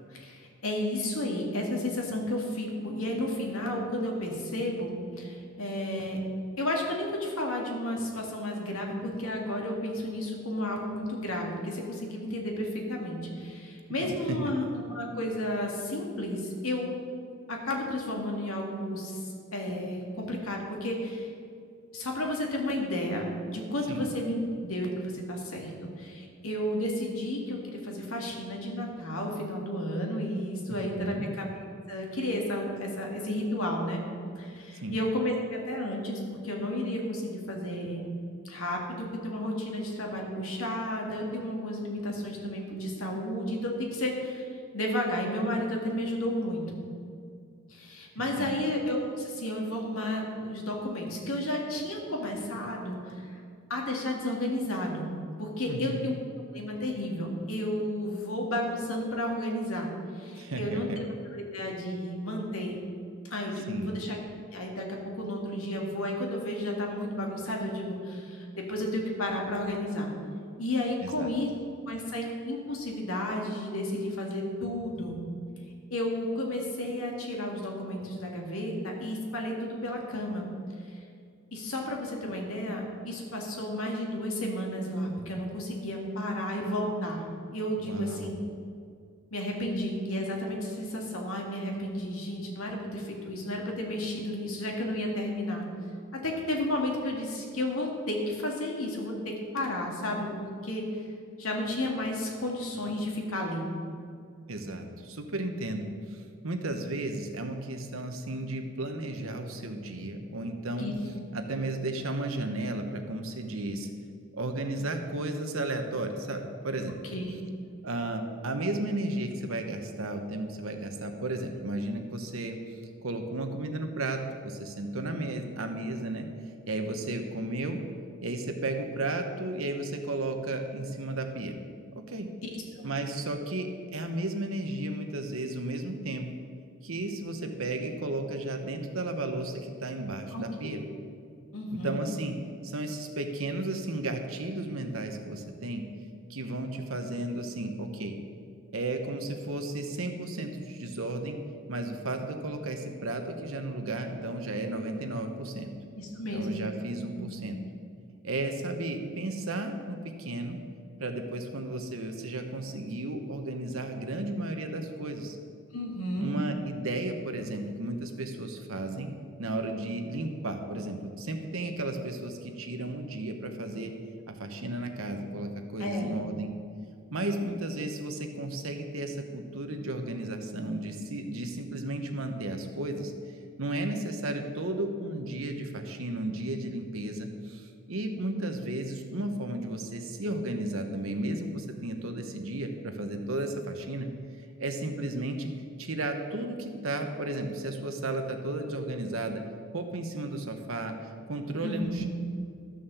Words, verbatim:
É isso aí, essa sensação que eu fico. E aí no final, quando eu percebo, é, eu acho que eu nem vou te falar de uma situação mais grave, porque agora eu penso nisso como algo muito grave, porque você conseguiu entender perfeitamente. Mesmo numa, numa coisa simples, eu acabo transformando em algo é, complicado, porque só para você ter uma ideia de quanto Sim. você me entendeu e que você está certo, eu decidi que eu queria fazer faxina de Natal, final do ano, e isso ainda na minha cabeça, criei essa, essa, esse ritual, né? E Sim. eu comecei até antes, porque eu não iria conseguir fazer rápido, porque eu tenho uma rotina de trabalho puxada, eu tenho algumas limitações também de saúde, então tem que ser devagar. E meu marido até me ajudou muito. Mas aí eu disse assim, eu vou arrumar os documentos, que eu já tinha começado a deixar desorganizado, porque eu tenho Uhum. um problema terrível. Eu vou bagunçando para organizar. Eu não tenho aquela ideia de manter. Ah, eu digo, vou Sim. deixar aqui. Aí daqui a pouco no outro dia eu vou. Aí quando eu vejo já tá muito bagunçado, eu digo, depois eu tenho que parar para organizar. E aí com Exato. isso, com essa impulsividade de decidir fazer tudo, eu comecei a tirar os documentos da gaveta e espalhei tudo pela cama. E só para você ter uma ideia, isso passou mais de duas semanas lá, porque eu não conseguia parar e voltar. E eu digo Uau. assim, me arrependi. E é exatamente essa sensação. Ai, me arrependi, gente, não era para ter feito isso, não era para ter mexido nisso, já que eu não ia terminar. Até que teve um momento que eu disse que eu vou ter que fazer isso, eu vou ter que parar, sabe? Porque já não tinha mais condições de ficar ali. Exato, super entendo. Muitas vezes é uma questão assim de planejar o seu dia, ou então E até mesmo deixar uma janela para, como se diz, organizar coisas aleatórias, sabe? Por exemplo, ok. a, a mesma energia que você vai gastar, o tempo que você vai gastar, por exemplo, imagina que você colocou uma comida no prato, você sentou na mesa, à mesa, né? E aí você comeu, e aí você pega o prato e aí você coloca em cima da pia. Ok. Isso. Mas só que é a mesma energia, muitas vezes, o mesmo tempo, que se você pega e coloca já dentro da lava-louça que está embaixo da Ok. pia. Então, Uhum. assim, são esses pequenos, assim, gatilhos mentais que você tem que vão te fazendo, assim, ok, é como se fosse cem por cento de desordem, mas o fato de eu colocar esse prato aqui já no lugar, então já é noventa e nove por cento. Isso Então, eu já mesmo. fiz um por cento. É, sabe, pensar no pequeno, para depois, quando você vê, você já conseguiu organizar a grande maioria das coisas. Uma Uhum. ideia, por exemplo, que muitas pessoas fazem na hora de limpar, por exemplo, sempre tem aquelas pessoas que tiram um dia para fazer a faxina na casa, colocar coisas em É. ordem. Mas muitas vezes você consegue ter essa cultura de organização, de, si- de simplesmente manter as coisas, não é necessário todo um dia de faxina, um dia de limpeza. E muitas vezes uma forma de você se organizar também, mesmo que você tenha todo esse dia para fazer toda essa faxina, é simplesmente tirar tudo que está, por exemplo, se a sua sala está toda desorganizada, roupa em cima do sofá, controle no chão, Uhum.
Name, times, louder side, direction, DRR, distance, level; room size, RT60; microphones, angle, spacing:
voice 1, 0.1-6.2 6.6-16.9 17.5-21.3 21.9-31.5 31.9-34.0 34.4-38.1 38.4-46.9 47.7-53.4 53.7-55.1 55.4-56.1 56.5-59.9 60.2-60.9 61.3-62.8 63.3-64.2 64.5-70.1 70.6-71.5 71.9-75.2 75.9-80.5 80.9-81.0 81.5-87.2 87.5-88.3 89.3-95.6 96.1-101.0 101.4-103.7 110.8-110.9 117.1-117.4 132.8-132.9 140.3-140.7 141.5-142.0 156.0-156.6 157.2-157.3 165.7-166.3 175.8-176.1 201.6-202.1, left 1 dB, 85° left, 0 dB, 2.1 m, -32 dB
voice 2, 13.9-14.4 23.9-24.0 30.7-31.3 34.8-35.0 48.2-48.6 55.6-56.1 60.4-61.0 63.7-64.0 71.0-71.3 87.8-88.4 104.5-110.9 111.3-113.9 114.3-117.0 117.8-126.3 126.7-127.8 128.2-131.6 131.9-132.3 132.8-133.7 133.9-136.3 136.8-140.8 141.7-142.3 142.6-145.8 146.3-148.2 148.7-151.4 151.7-155.7 156.3-157.6 158.2-160.6 161.0-165.4 166.1-169.1 169.4-173.9 174.4-176.5 177.1-183.1 183.6-194.1 194.6-195.5 195.8-199.4 199.7-200.9 201.3-202.1, right 2 dB, 75° right, 5 dB, 1.2 m, -34 dB
13.0 x 6.3 x 7.0 m, 2.3 s
head